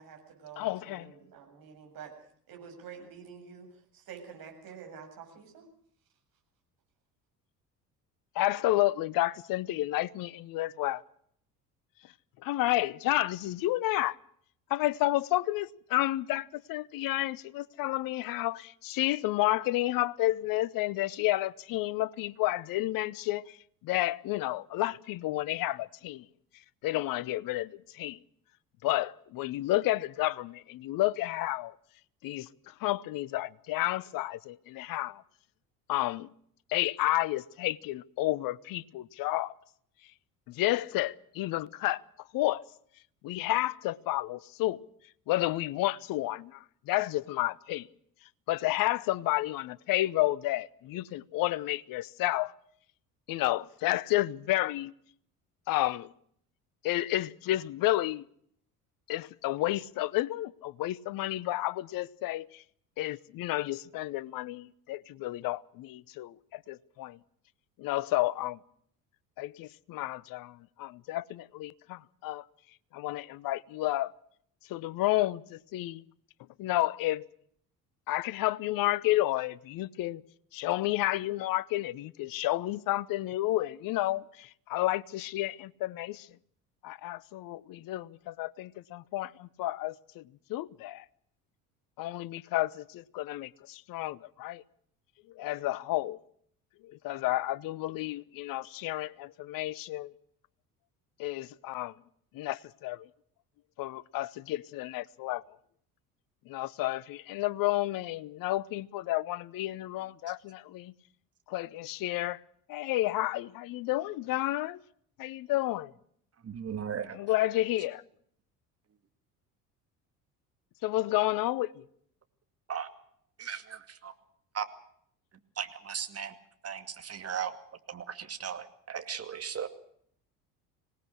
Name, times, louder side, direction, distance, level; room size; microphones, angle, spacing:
voice 1, 0.0-2.1 2.5-3.7 3.9-5.7, right 7 dB, 50° right, 7.7 m, -48 dB
voice 2, 0.6-1.1 8.3-11.0 12.4-14.2 14.7-23.4 23.8-26.2 26.8-28.2 28.8-31.7 32.2-32.5 32.8-35.2 35.9-36.3 36.7-39.5 40.5-42.0 42.3-42.6 43.2-44.8 45.3-47.9 48.5-52.5 53.3-54.9 55.7-56.1 56.8-58.2 59.1-62.6 63.0-67.2 67.8-68.6 69.4-72.4 72.9-74.1 74.7-76.0 76.6-77.3 78.1-80.2 80.5-86.3 86.8-90.2 90.5-91.0 92.0-94.6 95.4-96.2 97.0-100.1 101.2-101.9 102.3-103.1 103.8-105.4 106.5-110.9 111.5-112.4 112.7-114.8 115.2-115.9 117.1-118.0 120.8-121.8, left 16 dB, 45° left, 0.9 m, -31 dB
voice 3, 116.4-117.2 122.7-122.9 123.4-124.1 124.5-124.7 125.6-126.3 126.6-127.6 127.9-129.7, right 8 dB, 30° right, 2.4 m, -36 dB
25.0 x 19.0 x 6.4 m
figure-of-eight pair, 60°, 46 cm